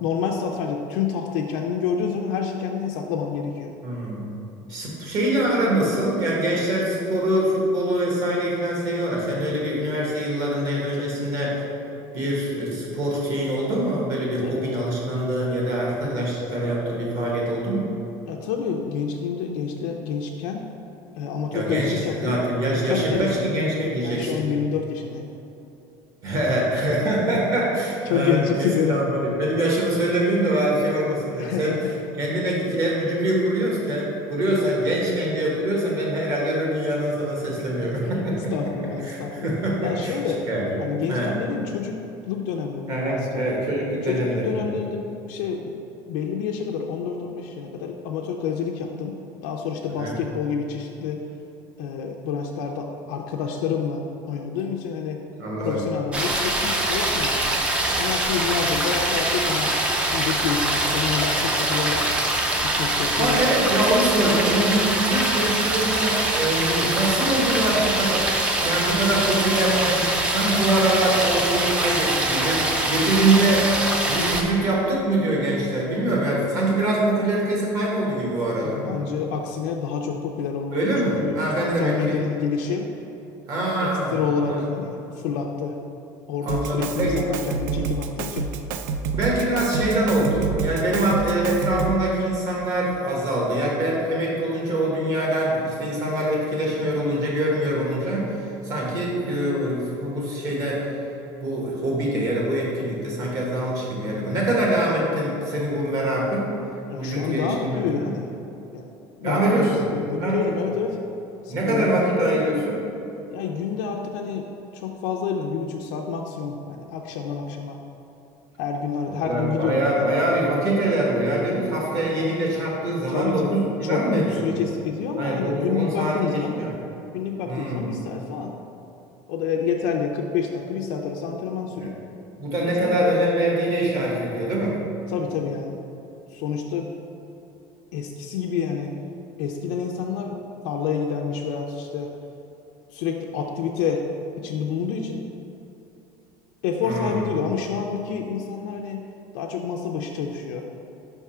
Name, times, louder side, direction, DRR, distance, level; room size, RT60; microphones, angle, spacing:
voice 1, 0.0-3.7 14.4-14.5 18.3-20.6 21.2-22.4 22.9-23.3 24.0-25.2 28.1-29.0 31.4-31.8 38.5-39.5 39.8-40.4 40.8-43.5 44.1-45.7 46.1-49.2 49.4-51.2 51.8-55.2 55.7-57.3 58.0-59.7 60.1-62.1 62.6-63.4 78.6-82.9 83.8-85.0 85.2-85.7 86.3-88.5 106.9-108.3 108.7-108.8 109.2-109.7 109.9-111.0 111.4-112.3 113.3-114.5 114.8-117.8 118.6-120.4 122.2-122.3 123.1-123.6 123.8-126.6 127.1-128.5 129.3-131.9 132.6-133.1 135.1-135.8 136.3-136.9 137.9-138.9 139.4-140.4 140.6-142.1 142.9-144.0 144.4-145.3 146.6-149.0 149.3-150.6, left 6 dB, 75° left, 1 dB, 0.5 m, -28 dB
voice 2, 3.8-4.3 4.7-11.6 12.1-17.8 21.5-24.4 26.2-31.8 32.2-40.2 40.5-40.6 41.1-41.3 42.9-44.6 50.0-50.2 55.4-55.8 63.2-68.3 68.6-73.7 74.0-78.8 80.7-82.2 83.5-84.6 86.4-87.2 89.1-100.9 101.4-106.5 107.0-108.1 109.2-109.9 110.2-110.4 111.5-112.8 119.2-124.5 125.2-126.7 127.4-127.8 131.8-131.9 132.4-134.8 146.8-147.2, right 1 dB, 35° right, -3 dB, 1.3 m, -24 dB
sound 1, 56.1-74.4, right 1 dB, 10° right, 0.4 m, -23 dB
Drum kit, 86.5-92.1, right 5 dB, 85° right, 0.4 m, -28 dB
5.5 x 3.6 x 5.6 m, 2.9 s
cardioid pair, 180°, 10 cm